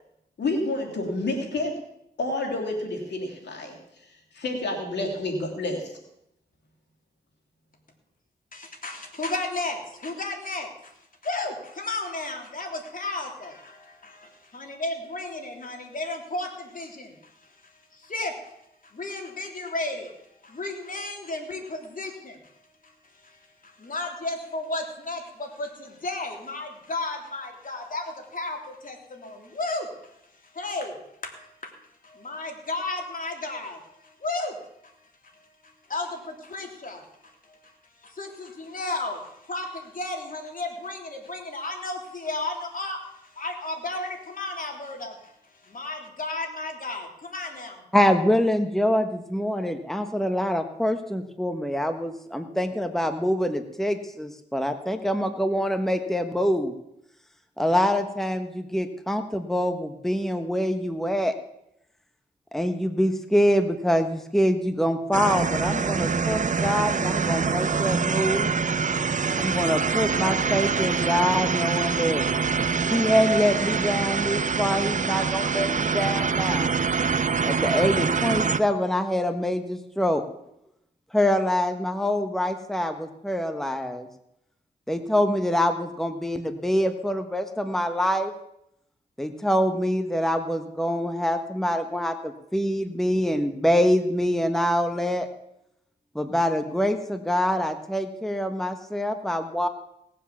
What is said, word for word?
We want to make it all the way to the finish line. Since you have a blessed week, God bless. Who got next? Who got next? Woo! Come on now. That was powerful. Honey, they're bringing it, honey. They done caught the vision. Shift, reinvigorated, renamed and repositioned. Not just for what's next, but for today. My God, my God. That was a powerful testimony. Woo! Hey. My God, my God. Woo! Elder Patricia. Sister Janelle. Prophet Getty, honey. They're bringing it, bringing it. I know, C L. I know. Oh, I, oh, Beverly, come on, Alberta. My God, my God. Come on now. I have really enjoyed this morning. It answered a lot of questions for me. I was, I'm thinking about moving to Texas, but I think I'm going to go on and make that move. A lot of times you get comfortable with being where you at, and you be scared because you're scared you're going to fall. But I'm going to trust God, and I'm going to make that move. I'm going to put my faith in God, knowing that He hadn't let me down this far. He's not going to let me down now. At the age of twenty-seven, I had a major stroke. Paralyzed. My whole right side was paralyzed. They told me that I was going to be in the bed for the rest of my life. They told me that I was going to have somebody going to have to feed me and bathe me and all that. But by the grace of God, I take care of myself. I walk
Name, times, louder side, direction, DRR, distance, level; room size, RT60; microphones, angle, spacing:
voice 1, 0.4-1.8 2.2-3.8 4.3-5.9, left 2 dB, 85° left, 1 dB, 3.1 m, -29 dB
voice 2, 8.5-10.9 11.2-18.3 18.8-20.1 20.4-22.4 22.8-30.2 30.4-30.9 31.2-31.7 32.0-34.6 35.3-37.7 38.0-47.8, left 2 dB, 50° left, 3 dB, 3.3 m, -34 dB
voice 3, 47.9-56.7 57.6-61.3 62.5-68.5 69.4-72.2 72.9-76.7 77.4-80.2 81.1-84.1 84.9-88.3 89.2-95.3 96.1-99.7, equal, ahead, 7 dB, 1.3 m, -25 dB
sound 1, 65.1-78.6, right 5 dB, 45° right, 0.8 m, -25 dB
18.5 x 7.7 x 7.2 m, 0.80 s
cardioid pair, 60°, 17 cm